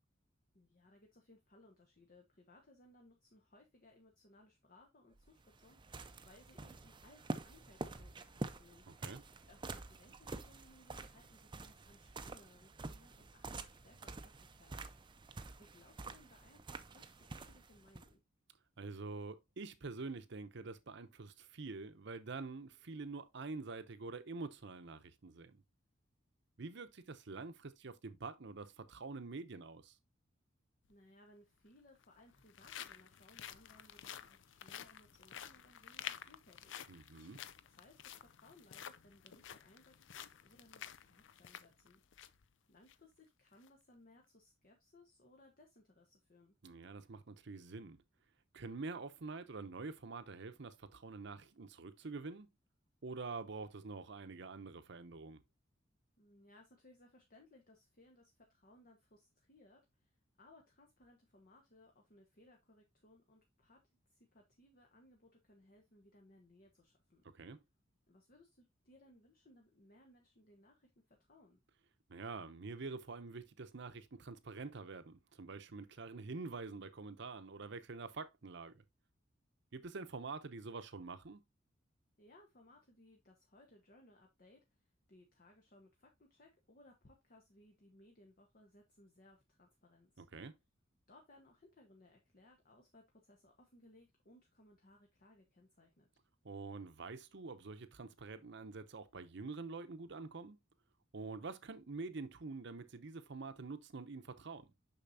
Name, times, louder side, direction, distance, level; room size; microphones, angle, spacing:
voice 1, 0.5-8.8 9.5-14.8 15.6-18.2 30.9-37.1 37.6-42.0 42.7-46.6 56.2-67.2 68.1-71.6 82.2-90.2 91.1-96.2, left 1 dB, 50° left, 1.1 m, -65 dB
sound 1, 5.2-18.1, right 3 dB, 25° right, 0.6 m, -48 dB
sound 2, 7.0-15.5, left 1 dB, 90° left, 3.5 m, -77 dB
voice 2, 8.9-9.2 18.8-25.6 26.6-30.0 36.9-37.4 46.6-48.0 48.5-52.5 53.0-55.4 67.2-67.6 72.1-78.8 79.7-81.4 90.2-90.5 96.4-100.6 101.1-104.7, right 3 dB, 65° right, 0.8 m, -46 dB
Walk - Gravel, 30.8-30.9 31.9-42.4 42.8-42.9 43.5-43.7, left 9 dB, 70° left, 0.5 m, -51 dB
6.8 x 5.8 x 2.6 m
head